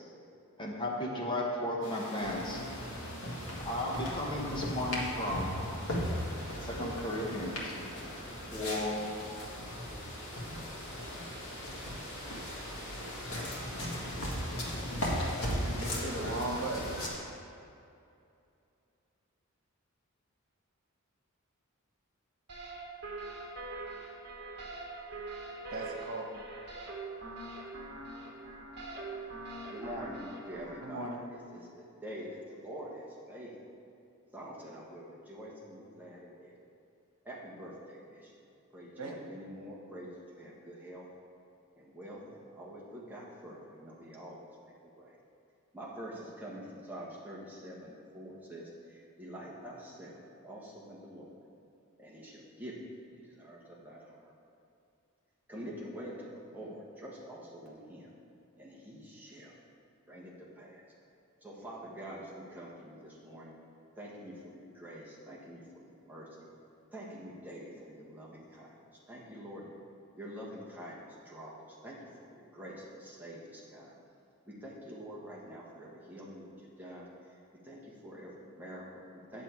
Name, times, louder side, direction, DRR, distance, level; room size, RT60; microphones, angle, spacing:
voice 1, 0.6-2.6 3.6-5.5 6.6-7.7 8.5-9.1, left 1 dB, 20° left, -2 dB, 1.1 m, -34 dB
sound 1, 1.8-17.1, left 1 dB, 55° left, 2.3 m, -45 dB
sound 2, 2.2-17.1, equal, 75° left, 1.7 m, -38 dB
voice 2, 15.5-16.9 25.7-26.4 30.8-31.2 39.0-39.1, right 2 dB, 75° right, 0 dB, 1.2 m, -37 dB
sound 3, 22.5-30.8, right 2 dB, 50° right, 1.4 m, -43 dB
voice 3, 29.7-33.6 34.3-36.6 37.2-38.3 38.7-41.1 41.8-45.2 45.7-51.3 52.0-54.3 55.5-58.1 58.6-59.5 60.1-60.9 61.4-63.5 64.0-66.5 66.9-69.8 70.1-73.9 74.4-79.4, equal, 10° right, -6 dB, 1.4 m, -46 dB
9.1 x 7.0 x 4.5 m, 2.5 s
head